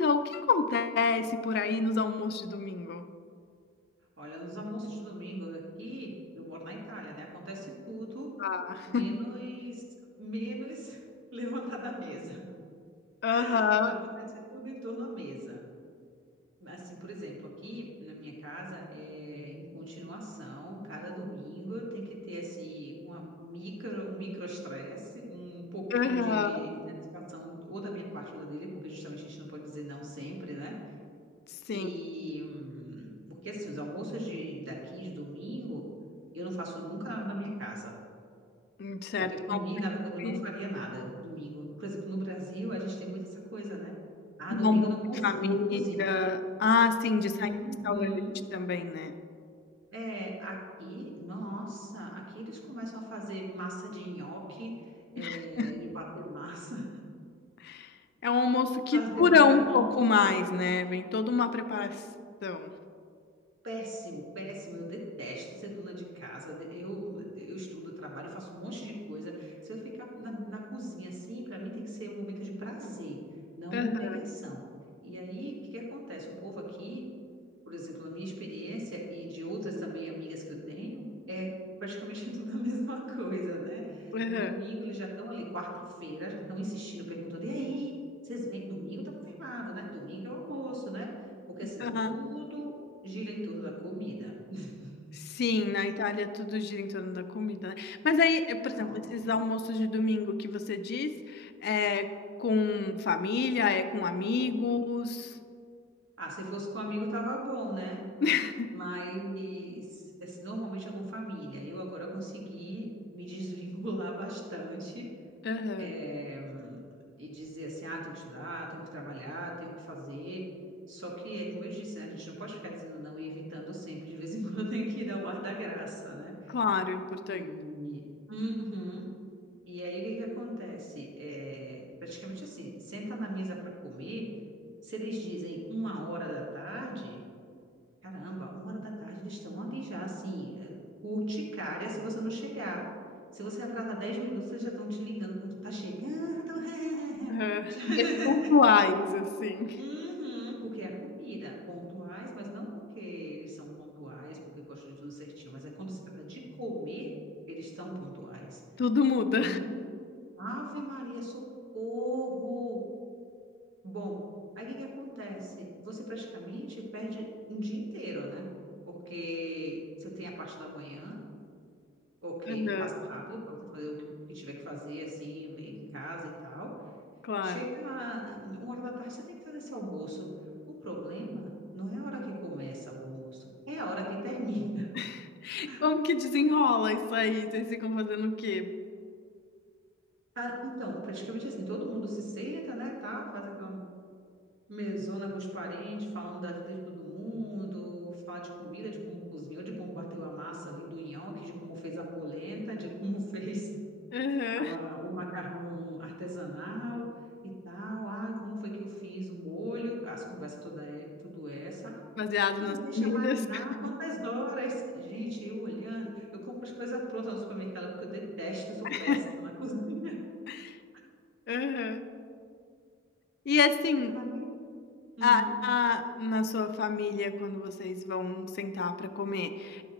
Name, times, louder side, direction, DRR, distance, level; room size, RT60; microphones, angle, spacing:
voice 1, 0.0-3.1 8.4-9.1 13.2-14.0 25.9-26.6 31.7-31.9 38.8-39.6 40.2-40.4 44.5-44.9 45.2-47.5 47.8-48.1 48.5-49.1 55.2-55.7 57.6-57.9 58.2-62.0 62.4-62.7 73.7-74.2 84.1-84.5 91.8-92.2 95.1-102.1 102.4-105.4 108.2-108.7 115.4-115.9 126.5-127.5 147.3-147.7 148.3-149.8 158.8-159.6 172.5-172.9 177.2-177.6 185.0-185.2 185.4-188.7 204.1-204.7 212.2-213.4 218.9-219.2 220.5-220.8 221.5-222.0 223.5-224.1 225.2-229.8, left 5 dB, 50° left, 11 dB, 0.4 m, -28 dB
voice 2, 4.2-8.3 8.9-9.8 10.2-11.0 11.3-12.4 13.2-14.1 14.5-15.6 16.6-17.3 17.6-26.8 27.1-30.7 31.7-33.1 33.4-35.8 36.3-37.9 39.3-43.9 44.4-45.9 47.3-48.3 49.9-54.7 55.1-57.0 58.9-59.9 63.6-73.2 73.5-74.6 75.0-77.0 77.7-81.5 81.8-85.7 86.0-87.9 88.2-91.1 91.5-92.7 93.0-95.0 98.6-99.0 106.2-108.0 108.7-112.8 113.1-115.1 115.8-116.8 117.2-120.4 120.9-126.6 127.3-128.0 128.3-129.1 129.7-134.3 134.8-137.2 138.0-140.7 141.0-142.8 143.3-147.3 147.7-148.5 149.7-152.7 152.9-157.1 157.5-158.6 159.3-159.8 160.4-161.4 161.7-162.8 163.8-164.2 164.5-168.5 168.9-171.2 172.2-176.7 177.4-180.3 180.8-184.9 185.6-185.8 186.4-186.5 190.3-193.8 194.7-203.7 204.6-207.1 207.4-212.0 212.6-220.2 224.1-224.5 225.2-225.5, equal, 70° right, -1 dB, 1.5 m, -38 dB
11.0 x 6.4 x 3.0 m, 2.2 s
head